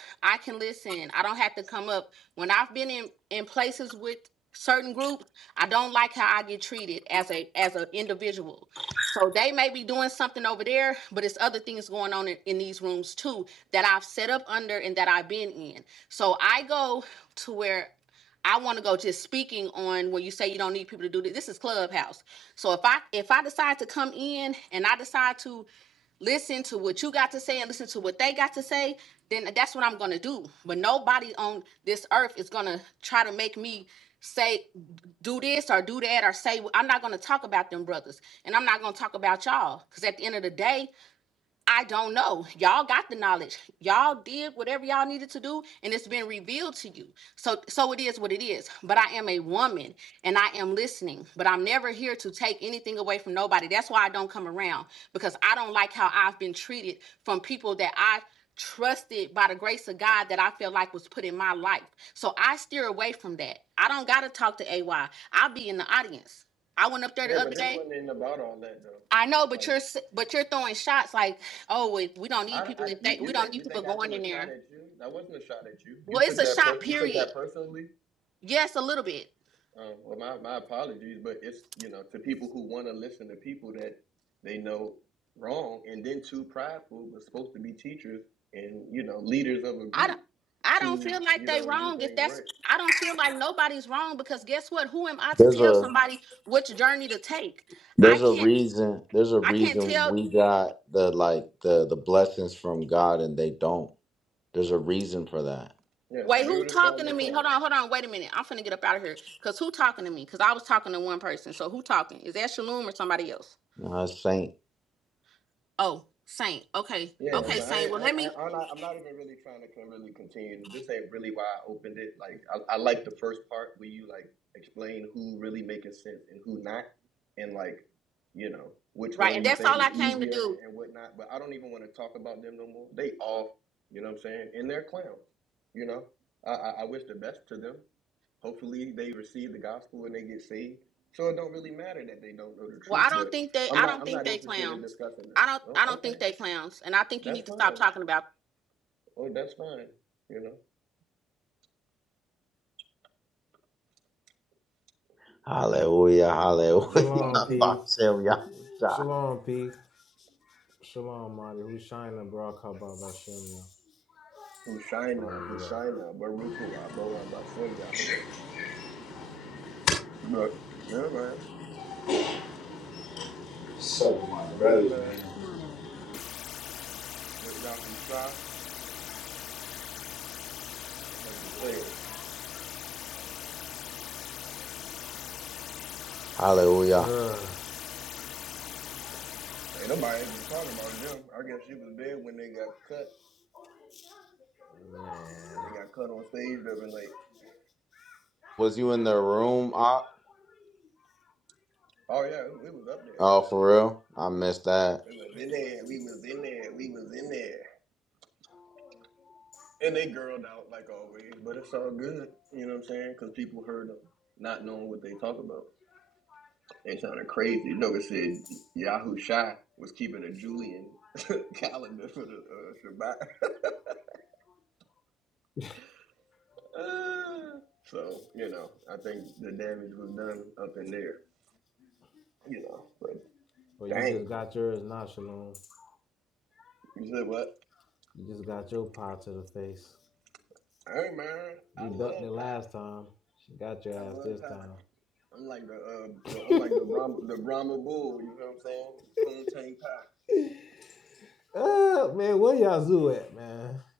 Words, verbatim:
I can listen. I don't have to come up. When I've been in, in places with certain groups, I don't like how I get treated as a as an individual. So they may be doing something over there, but it's other things going on in, in these rooms too that I've set up under and that I've been in. So I go to where I want to go just speaking on when you say you don't need people to do this. This is Clubhouse. So if I if I decide to come in and I decide to listen to what you got to say and listen to what they got to say, then that's what I'm going to do. But nobody on this earth is going to try to make me say, do this or do that, or say, I'm not going to talk about them brothers. And I'm not going to talk about y'all. Because at the end of the day, I don't know. Y'all got the knowledge. Y'all did whatever y'all needed to do, and it's been revealed to you. So so it is what it is. But I am a woman, and I am listening. But I'm never here to take anything away from nobody. That's why I don't come around, because I don't like how I've been treated from people that I trusted by the grace of God that I feel like was put in my life. So I steer away from that. I don't got to talk to A Y. I'll be in the audience. I went up there the yeah, other day. About all that, though. I know, but like, you're but you're throwing shots like, oh, we, we don't need I, people. I, to think, we don't need people going in there. That wasn't a shot at you. you well, it's a shot. Per- period. You took that personally? Yes, a little bit. Um, well, my my apologies, but it's, you know, to people who want to listen to people that they know wrong, and then too prideful, but supposed to be teachers and, you know, leaders of a group. I don't, I don't feel like they wrong. If that's, right. I don't feel like nobody's wrong, because guess what? Who am I to there's tell a, somebody which journey to take? There's a reason. There's a reason tell, we got the like the the blessings from God and they don't. There's a reason for that. Yeah, wait, who talking to me? Hold on, hold on. Wait a minute. I'm finna get up out of here. Cause who talking to me? Cause I was talking to one person. So who talking? Is that Shalom or somebody else? No, it's Saint. Oh. Saint, okay, yeah, okay, Saint. I, well, I, let me. I, I'm, not, I'm not even really trying to really continue. This ain't really why I opened it. Like, I, I like the first part where you like explain who really making sense and who not, and like, you know, which right. And that's all I came to do and whatnot. But I don't even want to talk about them no more. They off, you know what I'm saying? And they're clowns. You know, I, I, I wish the best to them. Hopefully, they receive the gospel and they get saved. So it don't really matter that they don't know the truth. Well, I don't think they. I don't think they clowns. I don't. I don't think they clowns, and I think you need to stop talking about. Oh, that's fine. You know. Hallelujah! Hallelujah! Shalom, Shalom, Pete. Shalom, Marty. Who's shining, bro? How about that shit? Who's shining? Who's shining? Baruch Hu Abba Look. Yeah, man. So my brother, man. Y'all can try. Hallelujah. Uh, Ain't nobody even talking about them. I guess she was dead when they got cut. Man. They got cut on stage the other night. Was you in the room, Op? Oh yeah, we was up there. Oh, for real? I missed that. We was in there. We was in there. We was in there. And they girled out like always, but it's all good. You know what I'm saying? Because people heard them not knowing what they talk about. They sounded crazy. You know, it said Yahoo Shai was keeping a Julian calendar for the uh, Shabbat. uh, so, you know, I think the damage was done up in there. You know, but well, you dang. Just got yours, not Shalom. You said what? You just got your pot to the face. Hey man, you ducked it last time. She got your ass this time. I'm like the uh, I'm like the Brahma, the Brahma bull. You know what I'm saying? Poontang pie. Uh man, where Yazoo at, man?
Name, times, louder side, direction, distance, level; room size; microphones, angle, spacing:
voice 1, 0.0-2.0 2.4-4.2 4.5-17.9 18.4-25.6 26.2-33.8 34.2-40.9 41.7-58.2 58.6-66.2 66.8-67.8 69.1-74.5 76.1-77.2 78.4-79.2 89.9-90.1 90.6-92.3 92.6-96.2 96.5-97.5 98.0-98.5 99.4-100.1 106.2-113.5 115.8-116.0 116.3-118.3 129.2-130.5 142.9-144.8 145.4-148.2, right 10 dB, 50° right, 0.5 m, -28 dB
voice 2, 8.8-9.2 92.9-93.3 95.4-95.9 98.0-103.9 104.5-105.7 113.8-114.5 155.5-157.0 157.3-158.4 158.8-159.0 186.4-187.1 198.6-200.0 203.2-205.0, right 1 dB, 5° right, 0.6 m, -23 dB
voice 3, 67.2-69.0 69.5-69.7 72.5-77.9 79.7-83.9 84.4-84.9 85.4-88.2 88.5-90.1 90.8-92.4 106.1-107.4 117.2-124.3 124.7-126.8 127.4-127.7 128.3-133.4 133.9-135.2 135.7-136.0 136.4-137.8 138.4-140.8 141.1-143.3 143.7-145.4 145.7-146.2 147.2-147.8 149.2-149.9 150.3-150.6 156.9-157.8 164.7-168.2 170.3-170.5 170.9-171.4 174.5-175.1 177.4-178.4 181.2-181.9 189.7-193.1 195.5-197.1 202.1-203.2 205.1-207.8 209.8-214.0 214.4-215.6 216.8-223.9 225.7-226.0 226.7-231.2 232.4-233.2 233.9-234.3 237.0-237.5 240.9-242.6 244.0-244.7 245.3-250.0, right 8 dB, 80° right, 1.2 m, -36 dB
voice 4, 157.0-157.8 158.4-159.8 160.5-163.7 164.2-164.9 165.2-165.8 178.9-179.4 181.4-181.6 182.0-182.3 182.5-182.7 183.1-183.3 184.6-185.6 186.1-186.4 187.0-187.9 188.2-188.3 189.0-189.9 190.9-191.0 191.4-191.7 193.5-194.3 194.6-195.8 197.1-197.5 197.9-198.6 199.0-199.1 208.5-209.7 216.3-216.8 225.6-225.8 233.8-235.9 236.6-236.7 238.1-239.9 241.8-243.1 243.5-244.8 246.2-247.0 249.2-249.3 250.3-253.8, left 5 dB, 35° left, 0.7 m, -33 dB
voice 5, 166.4-176.2, left 3 dB, 90° left, 6.0 m, -32 dB
sound 1, 175.1-175.8 176.1-191.1, left 9 dB, 75° left, 0.9 m, -40 dB
15.5 x 8.3 x 2.6 m
cardioid pair, 170°, 0 cm